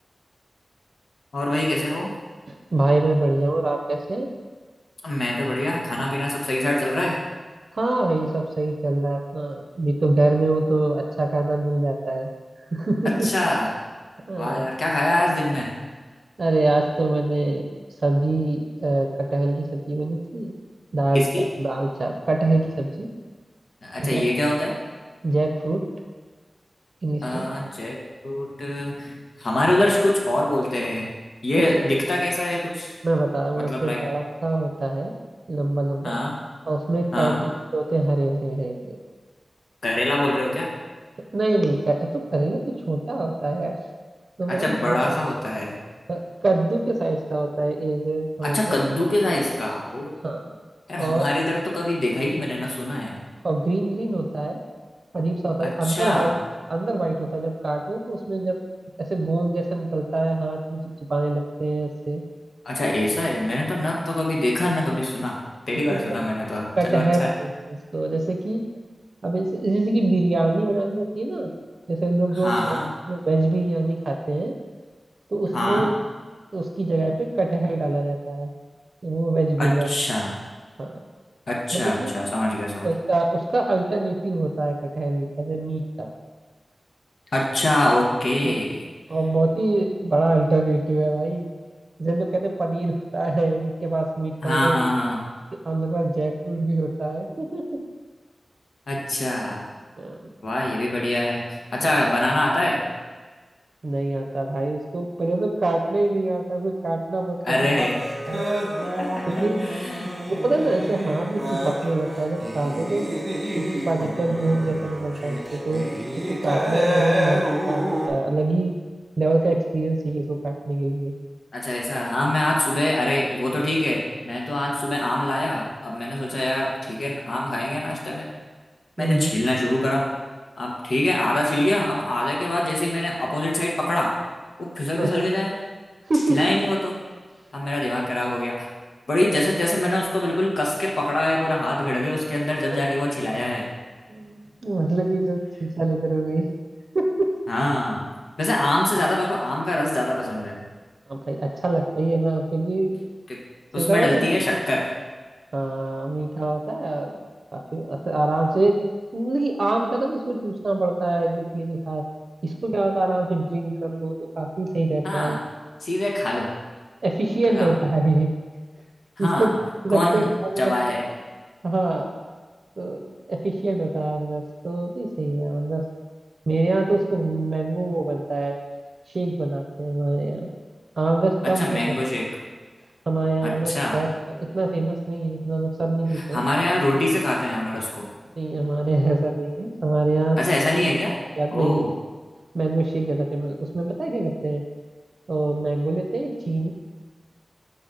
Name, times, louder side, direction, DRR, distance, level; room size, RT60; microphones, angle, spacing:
voice 1, 1.3-2.1 5.0-7.2 13.2-13.7 14.4-15.7 21.1-21.5 23.8-24.7 27.2-28.0 28.2-31.1 31.4-33.0 33.6-34.0 36.0-36.4 37.1-37.4 39.8-40.7 44.5-45.7 48.4-50.1 50.9-53.2 55.6-56.3 62.6-65.4 65.7-67.3 72.4-72.9 75.5-75.9 79.6-80.3 81.5-82.9 87.3-88.9 94.4-95.3 98.9-99.7 100.4-102.8 107.4-108.1 109.0-110.1 121.5-128.2 129.0-130.1 130.6-134.1 134.6-135.5 136.3-136.9 137.5-138.7 139.1-143.7 147.5-148.0 148.4-150.6 153.3-153.4 153.7-154.8 165.0-165.4 165.8-166.5 167.5-167.7 169.2-169.5 169.9-170.3 170.6-171.0 181.6-182.3 183.4-184.0 186.1-188.1 190.4-191.1 191.5-192.0, left 1 dB, 85° left, -2 dB, 1.1 m, -24 dB
voice 2, 2.5-4.3 7.7-12.3 12.7-13.1 14.3-14.7 16.4-17.7 18.0-20.5 20.9-23.1 24.0-24.2 25.2-25.8 27.0-27.5 31.5-31.8 33.0-35.1 35.5-36.2 36.7-39.0 41.3-43.8 44.4-45.2 46.1-48.8 50.2-50.4 51.0-51.3 53.4-54.6 55.1-56.3 56.7-58.6 59.0-60.8 61.1-62.2 65.9-66.0 66.8-68.6 69.2-71.5 71.9-72.8 73.1-74.5 75.3-75.9 76.5-78.5 79.0-79.9 80.8-81.0 81.7-82.1 82.8-86.1 88.4-88.5 89.1-91.5 92.0-94.8 95.6-97.8 100.0-100.3 101.8-102.0 103.8-107.8 108.3-108.5 109.4-109.6 110.3-113.1 113.5-115.9 116.1-118.8 119.2-121.1 129.0-129.3 135.0-135.2 136.1-136.6 139.3-139.4 142.7-142.8 144.1-144.3 144.6-146.5 146.9-147.3 151.1-153.0 153.8-154.2 155.5-157.1 157.5-158.7 159.1-162.0 162.4-165.4 167.0-168.3 169.2-169.5 169.8-170.7 171.6-172.1 172.8-173.0 173.3-175.8 176.5-178.6 179.1-180.5 181.0-181.9 183.1-186.4 188.4-190.4 191.4-191.9 192.5-194.6 195.3-196.7, right 2 dB, 70° right, 2 dB, 0.6 m, -24 dB
sound 1, 107.8-118.1, equal, 30° right, 1.2 m, -28 dB
6.7 x 4.0 x 3.8 m, 1.4 s
wide cardioid pair, 65°, 0 cm